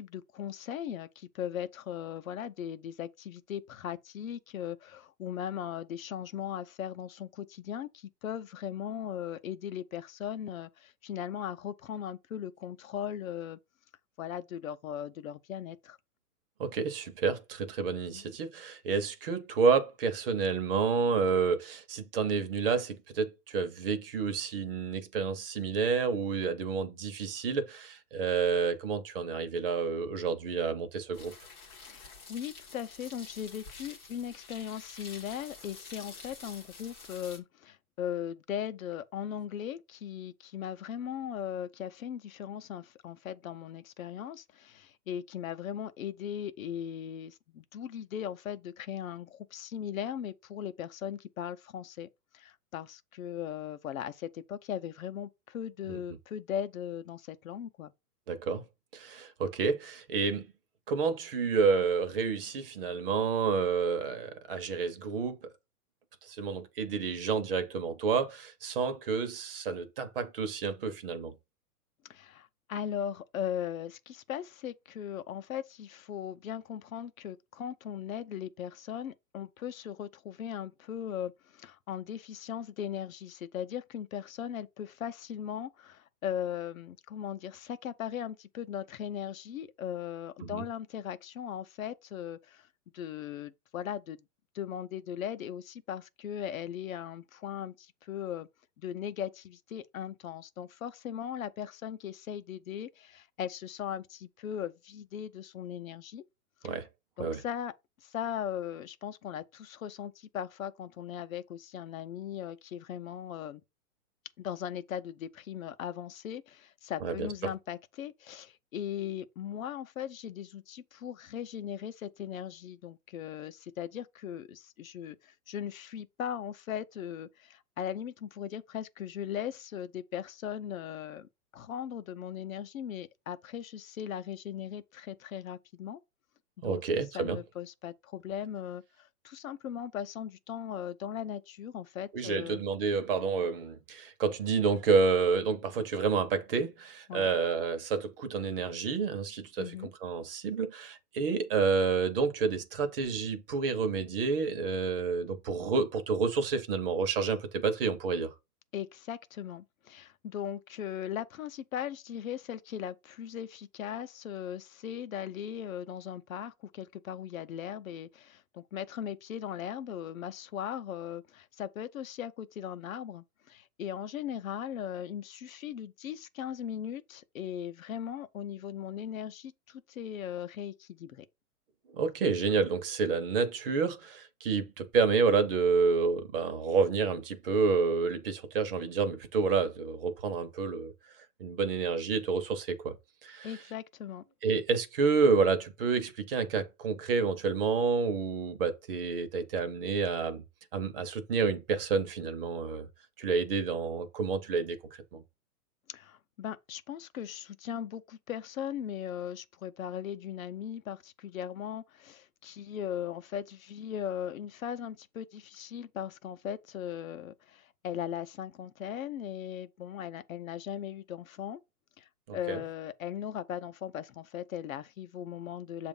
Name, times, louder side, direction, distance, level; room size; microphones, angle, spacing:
voice 1, 0.0-13.6 14.2-16.0 18.1-18.2 31.8-52.1 52.3-57.9 72.1-92.7 92.9-94.2 94.5-98.5 98.8-106.2 106.6-106.7 107.2-107.7 108.0-113.6 114.4-136.0 136.6-136.8 137.1-142.6 147.1-147.3 149.6-149.9 158.7-181.3 193.4-194.2 205.9-221.6 222.0-225.9, left 10 dB, 65° left, 0.7 m, -38 dB
voice 2, 16.6-31.3 55.9-56.0 58.3-58.6 58.9-60.5 60.9-65.5 66.2-71.3 90.4-90.6 106.6-106.9 107.2-107.4 117.0-117.3 136.6-137.4 142.1-149.7 150.0-158.3 181.9-190.9 191.4-192.9 193.2-193.6 194.4-200.4 200.7-202.9 203.2-204.8 205.1-205.2 222.3-222.6, right 5 dB, 40° right, 0.8 m, -29 dB
sound 1, 31.1-37.4, left 4 dB, 15° left, 0.5 m, -49 dB
7.0 x 2.5 x 5.3 m
hypercardioid pair, 165°, 45 cm